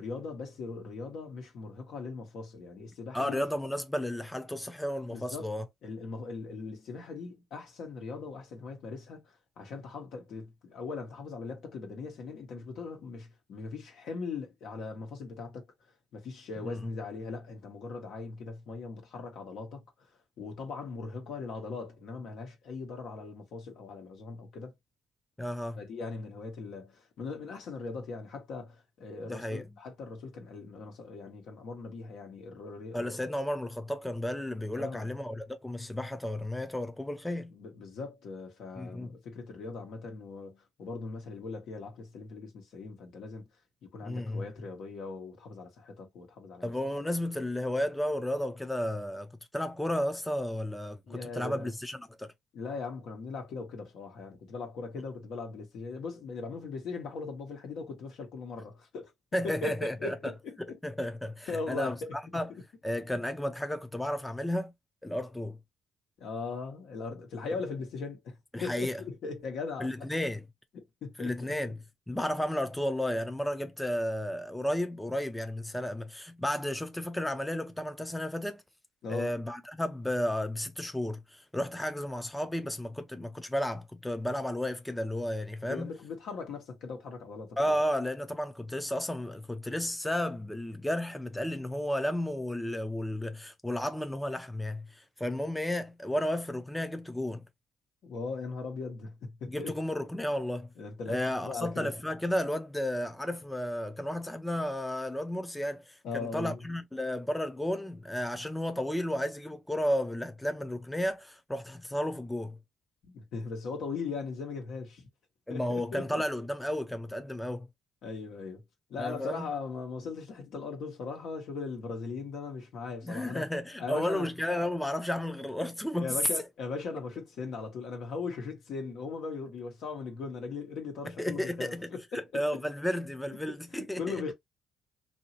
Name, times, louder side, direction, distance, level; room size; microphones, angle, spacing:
voice 1, 0.0-3.4 5.0-5.5 5.8-9.2 9.6-15.6 16.1-20.1 20.4-24.7 25.8-33.1 34.8-35.1 37.5-43.5 43.8-46.7 51.1-51.7 52.5-59.1 59.4-60.6 61.5-62.2 66.2-70.1 70.7-71.5 79.0-79.4 85.6-87.8 98.0-99.7 100.8-102.0 106.0-106.7 113.0-115.1 115.5-116.2 118.0-118.6 118.9-123.4 123.8-124.3 126.0-132.6 133.8-134.3, left 4 dB, 80° left, 1.2 m, -39 dB
voice 2, 3.1-5.6 16.6-16.9 25.4-25.8 29.2-29.7 32.9-37.5 38.8-39.1 44.0-44.5 46.6-52.3 59.3-60.2 60.8-62.5 62.8-64.7 65.0-65.6 68.5-69.0 69.8-70.4 71.2-78.6 79.1-86.0 87.6-97.4 99.5-100.7 101.1-112.6 115.5-117.7 119.0-119.5 123.0-126.2 131.1-134.2, left 1 dB, 5° left, 0.5 m, -33 dB
2.9 x 2.7 x 2.8 m
cardioid pair, 90°, 0 cm